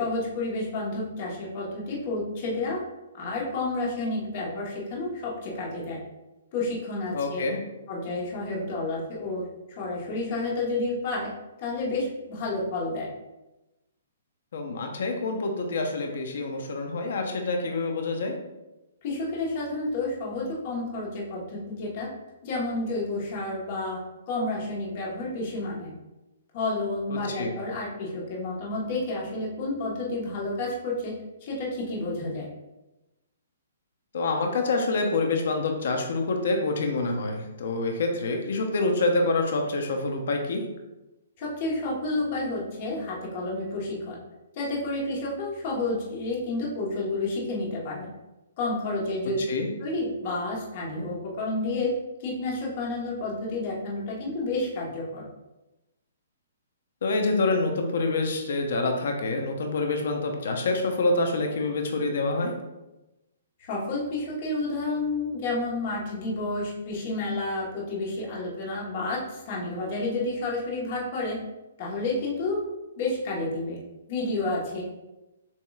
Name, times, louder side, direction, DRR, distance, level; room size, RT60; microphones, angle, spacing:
voice 1, 0.0-2.8 3.1-6.0 6.5-7.4 7.9-9.5 9.8-11.3 11.6-13.1 19.0-22.1 22.4-24.0 24.3-25.9 26.5-31.1 31.5-32.5 41.4-44.2 44.5-48.1 48.6-49.4 49.8-51.9 52.2-55.2 63.6-71.4 71.8-72.6 73.0-73.8 74.1-74.8, left 2 dB, 40° left, -3 dB, 1.4 m, -30 dB
voice 2, 7.1-7.6 14.5-18.4 27.1-27.5 34.1-40.6 49.4-49.7 57.0-62.5, left 3 dB, 65° left, 3 dB, 0.9 m, -27 dB
7.2 x 2.8 x 2.4 m, 1.0 s
hypercardioid pair, 155°, 0 cm